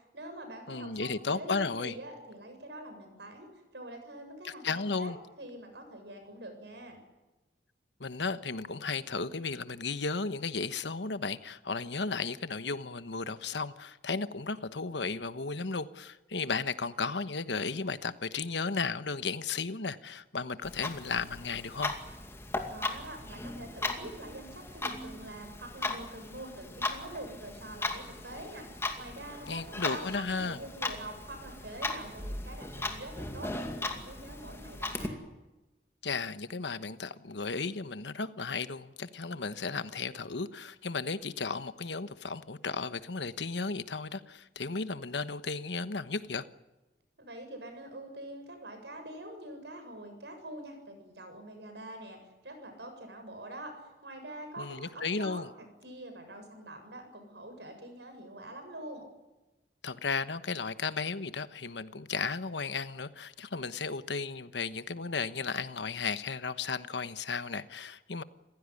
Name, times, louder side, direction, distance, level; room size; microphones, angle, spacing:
voice 1, 0.1-3.5 3.7-7.0 22.7-28.7 29.0-29.6 29.9-35.2 47.2-53.7 54.0-59.0, right 1 dB, 75° right, 7.3 m, -45 dB
voice 2, 0.7-1.9 4.4-5.2 8.0-21.9 29.5-30.6 36.0-46.5 54.6-55.5 59.8-68.2, left 4 dB, 85° left, 1.2 m, -34 dB
Clock, 20.6-35.1, left 2 dB, 15° left, 2.3 m, -38 dB
28.0 x 16.0 x 9.9 m
head